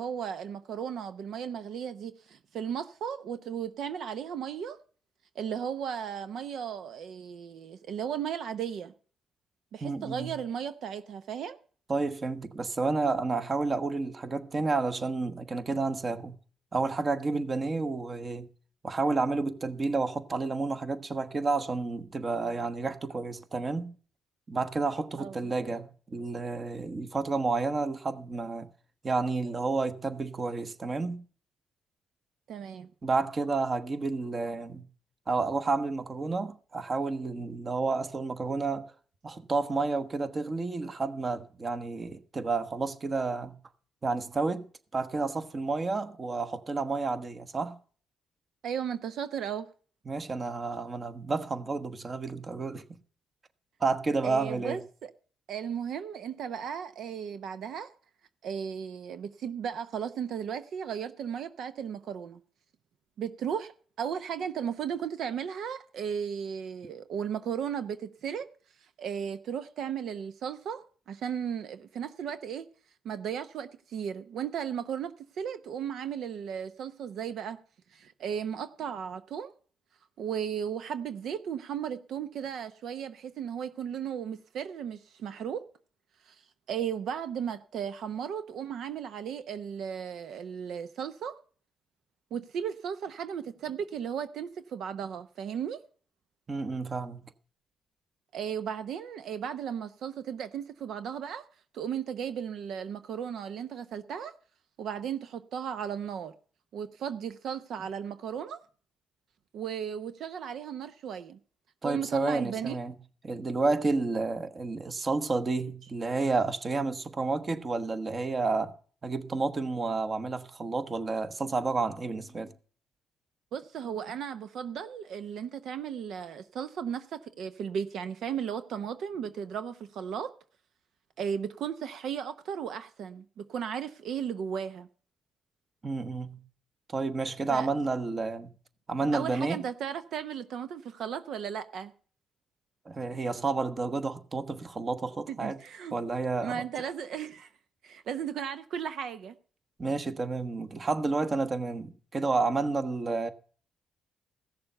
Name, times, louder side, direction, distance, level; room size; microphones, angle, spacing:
voice 1, 0.0-4.8 5.3-8.9 9.7-11.6 25.2-25.5 32.5-32.9 48.6-49.7 54.2-55.1 55.5-57.9 58.4-62.4 63.2-63.7 64.0-68.5 68.8-72.7 73.0-77.6 77.9-79.5 80.2-85.7 86.2-86.4 86.7-91.4 92.3-95.8 98.3-101.5 101.7-104.3 104.8-106.3 106.7-108.6 109.5-111.4 111.8-112.8 123.5-130.3 131.2-134.9 137.5-137.7 139.1-141.9 145.3-145.9 146.4-147.5 147.8-149.3, right 8 dB, 70° right, 0.7 m, -35 dB
voice 2, 9.8-10.3 11.9-16.4 16.7-18.5 18.8-23.9 24.5-28.7 29.0-31.2 33.0-34.8 35.3-38.9 39.2-43.6 44.0-44.7 44.9-47.8 50.1-52.8 53.8-54.8 96.5-97.2 111.8-112.9 113.2-118.7 119.0-122.5 135.8-136.4 136.9-138.5 138.9-139.6 142.9-145.6 145.9-146.6 149.8-153.3, right 3 dB, 35° right, 1.2 m, -30 dB
15.5 x 6.8 x 6.7 m
cardioid pair, 90°, 0 cm